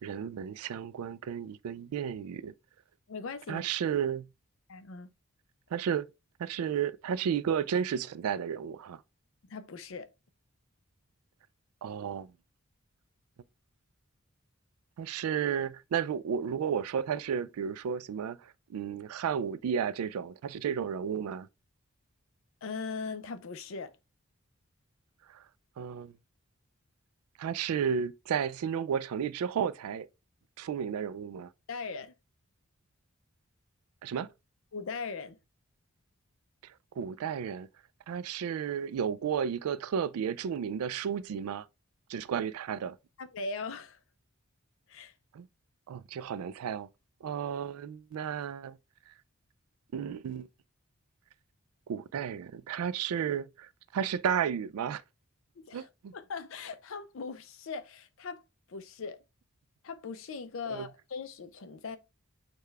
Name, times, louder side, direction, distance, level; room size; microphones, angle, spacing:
voice 1, 0.0-2.5 3.5-4.3 5.7-6.1 6.4-9.0 11.8-12.3 15.0-21.5 25.3-25.4 25.8-26.1 27.4-30.1 30.6-31.5 34.0-34.3 37.0-37.7 38.1-41.6 42.1-43.0 45.3-45.5 45.9-46.9 47.2-48.8 49.1-49.2 49.9-50.5 51.9-55.0 55.7-56.1 60.7-60.9, right 8 dB, 80° right, 0.3 m, -33 dB
voice 2, 3.1-3.7 4.7-5.1 9.4-10.1 22.6-23.9 31.7-32.1 34.7-35.4 43.2-44.0 44.9-45.1 55.6-58.4 58.7-59.2 59.8-62.0, left 4 dB, 65° left, 0.5 m, -39 dB
6.5 x 2.3 x 3.3 m
head